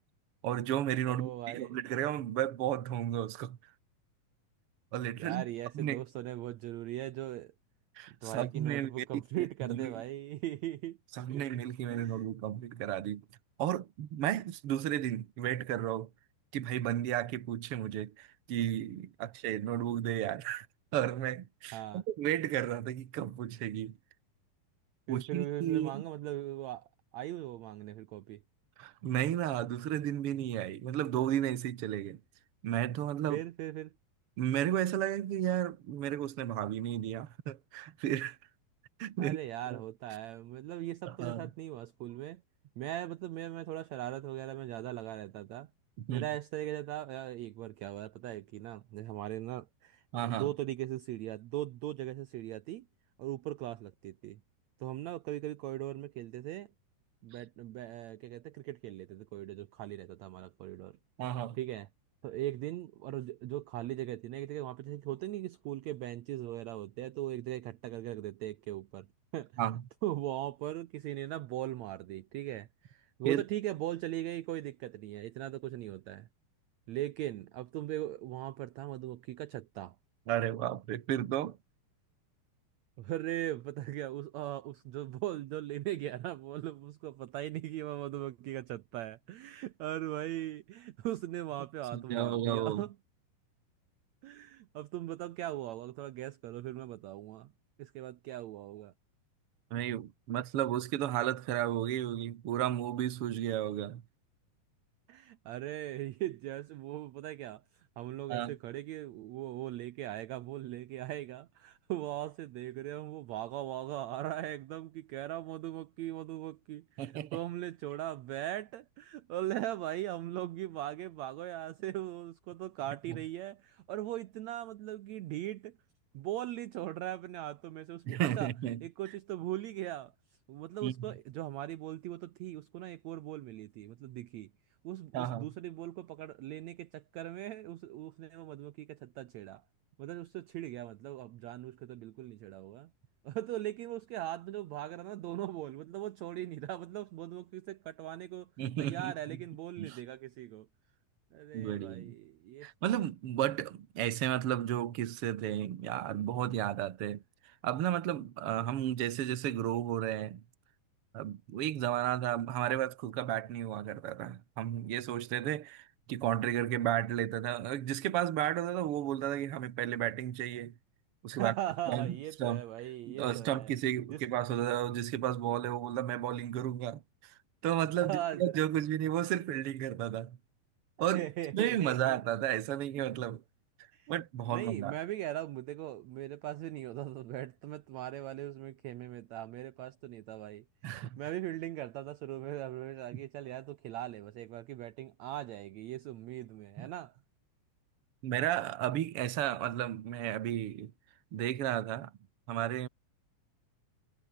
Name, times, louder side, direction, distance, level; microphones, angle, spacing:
voice 1, 0.4-3.6 4.9-5.5 5.8-6.0 8.0-9.0 9.4-10.0 11.2-13.2 13.6-16.1 16.5-20.7 20.9-23.9 25.1-26.0 28.8-32.2 32.6-33.4 34.4-38.4 39.0-39.4 39.7-39.8 41.2-41.5 46.0-46.3 50.1-50.5 61.2-61.6 69.6-69.8 73.2-73.4 80.3-81.6 91.9-92.8 99.7-104.0 108.3-108.6 117.0-117.4 123.1-123.2 128.1-128.8 130.8-130.9 135.1-135.5 148.6-149.1 149.8-150.0 151.5-152.1 152.6-157.2 157.6-160.4 161.1-170.7 171.2-171.5 171.9-172.6 173.1-177.3 177.6-180.4 181.0-181.3 181.5-183.4 184.1-184.9 190.8-191.2 193.1-193.2 196.8-196.9 198.2-200.9 201.3-202.1 202.5-202.9, right 12 dB, 55° right, 1.7 m, -33 dB
voice 2, 1.1-1.8 5.2-7.5 8.1-11.0 11.3-11.5 11.9-12.2 19.2-19.3 21.7-22.0 25.1-26.9 27.1-28.4 33.3-33.9 39.2-42.4 42.8-45.7 46.1-52.9 53.2-54.4 54.8-56.7 57.2-61.0 61.6-61.9 62.2-69.1 69.3-69.6 70.0-76.3 76.9-80.0 83.0-93.0 94.2-97.5 97.8-98.9 105.1-107.6 108.0-125.8 126.1-128.5 128.8-130.1 130.5-134.5 134.8-139.6 140.0-142.9 143.2-148.5 148.8-150.7 151.3-152.7 171.4-173.7 174.1-174.2 178.0-178.5 181.1-182.2 183.9-184.2 184.5-197.1, right 14 dB, 70° right, 1.7 m, -39 dB
omnidirectional pair, 4.0 m